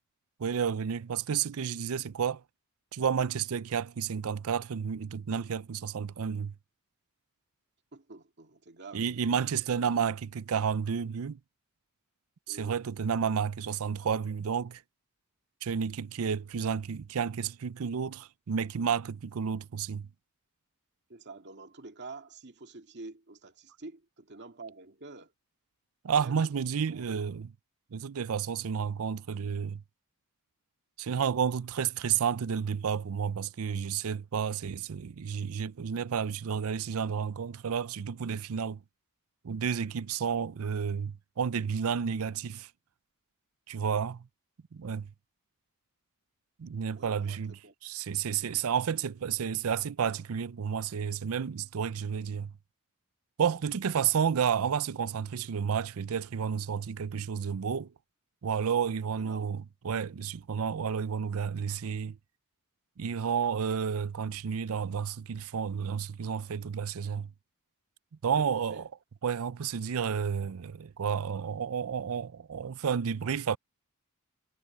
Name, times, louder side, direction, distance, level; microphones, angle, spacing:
voice 1, 0.4-2.4 2.9-6.5 8.9-11.4 12.5-14.8 15.6-20.1 26.0-27.5 27.9-29.8 31.0-38.8 39.4-42.7 43.7-44.3 44.7-45.1 46.6-52.5 53.4-57.9 58.4-62.2 63.0-67.3 68.2-68.8 69.2-73.6, right 7 dB, 70° right, 0.5 m, -31 dB
voice 2, 7.9-9.2 9.5-9.8 12.5-12.8 21.1-25.3 26.2-26.5 26.9-27.2 46.9-47.7 59.2-59.5 63.4-63.6 68.3-68.9, right 3 dB, 50° right, 2.3 m, -48 dB
head